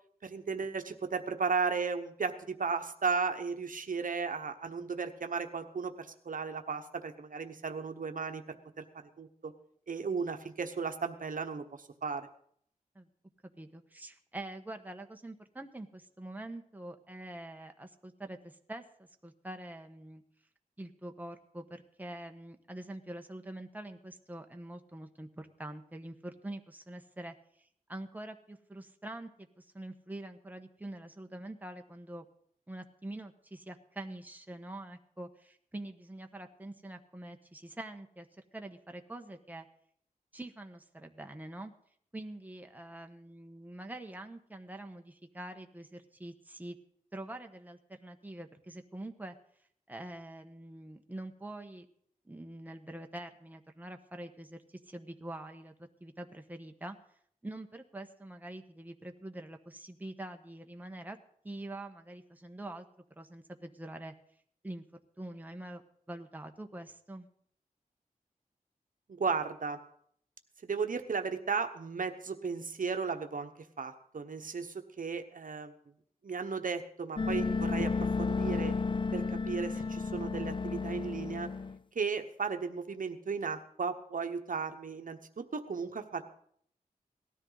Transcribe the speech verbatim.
per intenderci, poter preparare un piatto di pasta e riuscire a a non dover chiamare qualcuno per scolare la pasta, perché magari mi servono due mani per poter fare tutto e una finché è sulla stampella non lo posso fare. Eh, ho capito. Ehm, guarda, la cosa importante in questo momento è ascoltare te stessa, ascoltare, mhmm, il tuo corpo, perché, mhmm, ad esempio la salute mentale in questo è molto, molto importante. Gli infortuni possono essere ancora più frustranti e possono influire ancora di più nella salute mentale quando un attimino ci si accanisce, no, ecco. Quindi bisogna fare attenzione a come ci si sente, a cercare di fare cose che ci fanno stare bene, no, quindi, ehm, magari anche andare a modificare i tuoi esercizi, trovare delle alternative, perché se comunque, ehm, non puoi, mhmm, nel breve termine tornare a fare i tuoi esercizi abituali, la tua attività preferita, non per questo magari ti devi precludere la possibilità di rimanere attiva, magari facendo altro, però senza peggiorare l'infortunio. Hai mai valutato questo? Guarda, se devo dirti la verità, un mezzo pensiero l'avevo anche fatto, nel senso che, ehm, mi hanno detto, ma poi vorrei approfondire per capire se ci sono delle attività in linea, che fare del movimento in acqua può aiutarmi innanzitutto comunque a far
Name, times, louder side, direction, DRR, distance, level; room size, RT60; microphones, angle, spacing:
voice 1, 0.2-8.4 8.8-8.9 9.2-9.5 9.9-12.3 69.1-69.8 70.6-73.5 73.8-75.7 76.2-78.7 79.1-81.5 81.9-86.2, right 5 dB, 65° right, 7 dB, 1.1 m, -35 dB
voice 2, 13.4-20.2 20.8-32.2 32.7-38.3 38.5-39.7 40.3-41.7 42.1-46.8 47.1-49.3 49.9-51.8 52.2-57.0 57.4-61.2 61.4-62.9 63.2-64.1 64.6-65.8 66.1-67.3 79.7-79.9, right 1 dB, 10° right, 5 dB, 1.3 m, -45 dB
sound 1, 77.2-81.8, left 4 dB, 35° left, 0.5 m, -32 dB
18.0 x 13.5 x 4.0 m, 0.63 s
wide cardioid pair, 90°, 15 cm